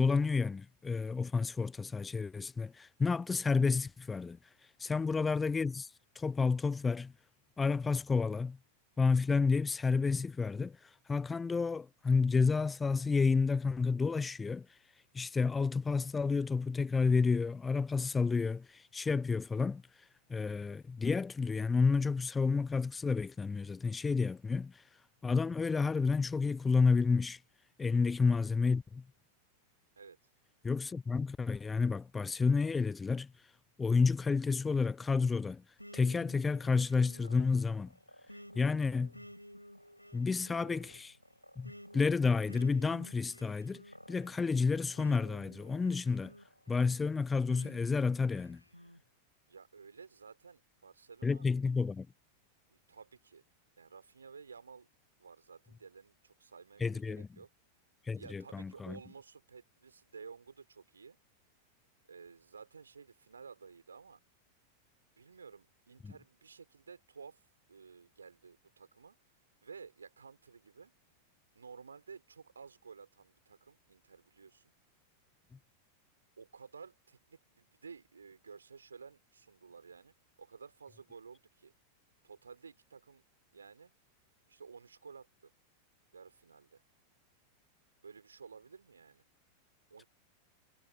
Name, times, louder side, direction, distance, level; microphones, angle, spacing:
voice 1, 0.0-4.4 4.8-5.9 6.2-7.1 7.6-8.6 9.0-10.8 11.1-14.7 15.1-19.8 20.3-24.7 25.2-27.4 27.8-29.0 30.6-33.3 33.8-35.6 35.9-37.9 38.6-39.1 40.1-41.1 41.6-43.8 44.1-46.3 46.7-48.6 51.2-52.1 56.8-57.3 58.1-59.0 66.0-66.1, left 4 dB, 15° left, 0.4 m, -30 dB
sound 1, 35.8-46.8 47.5-49.0, equal, 90° left, 4.1 m, -53 dB
voice 2, 49.5-51.5 52.7-53.4 53.8-54.9 55.2-57.5 58.1-61.2 62.1-64.2 65.2-67.4 67.7-69.2 69.6-70.9 71.5-74.7 76.4-81.7 82.2-83.2 83.5-83.9 84.5-85.5 86.1-86.8 88.0-89.2 89.9-90.1, right 5 dB, 75° right, 4.4 m, -53 dB
figure-of-eight pair, 90°, 0 cm